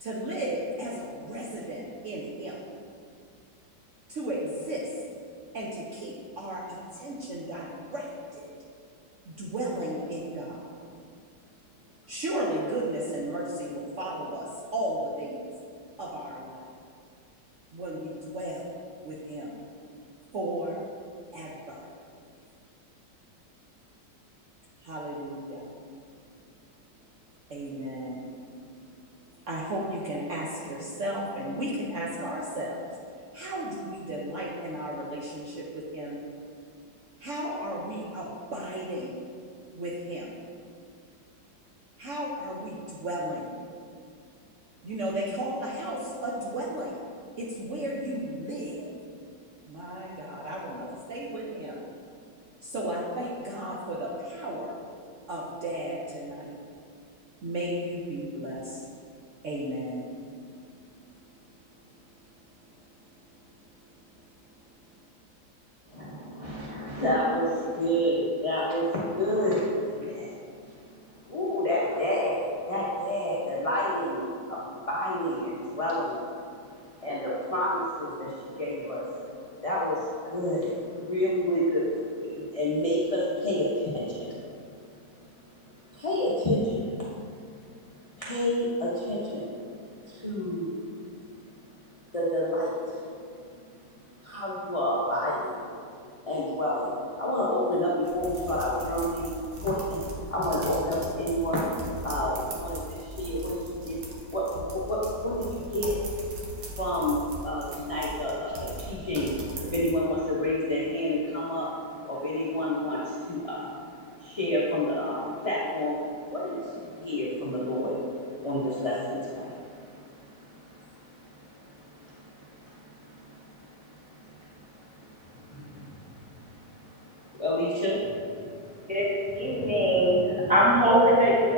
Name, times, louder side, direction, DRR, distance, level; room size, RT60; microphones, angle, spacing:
voice 1, 0.0-2.6 4.1-4.8 5.5-8.1 8.3-8.5 9.2-10.7 12.1-15.4 16.0-16.7 17.7-18.6 19.0-19.6 20.3-20.8 21.3-21.9 24.8-25.7 27.5-28.3 29.5-32.8 33.3-36.2 37.2-39.3 39.8-40.3 42.0-43.6 44.8-47.0 47.4-48.9 49.6-51.8 52.6-54.8 55.3-56.5 57.4-58.9 59.4-60.1 62.6-62.7 63.1-63.2 63.9-64.0 64.7-64.9, right 1 dB, 60° right, -5 dB, 0.8 m, -34 dB
voice 2, 65.9-128.9 129.5-129.7, left 1 dB, 35° left, -8 dB, 0.5 m, -30 dB
sound 1, 98.0-109.9, right 1 dB, 85° right, 1.6 m, -39 dB
voice 3, 129.3-131.5, equal, 5° right, -7 dB, 1.0 m, -21 dB
8.4 x 4.4 x 2.6 m, 2.3 s
omnidirectional pair, 1.9 m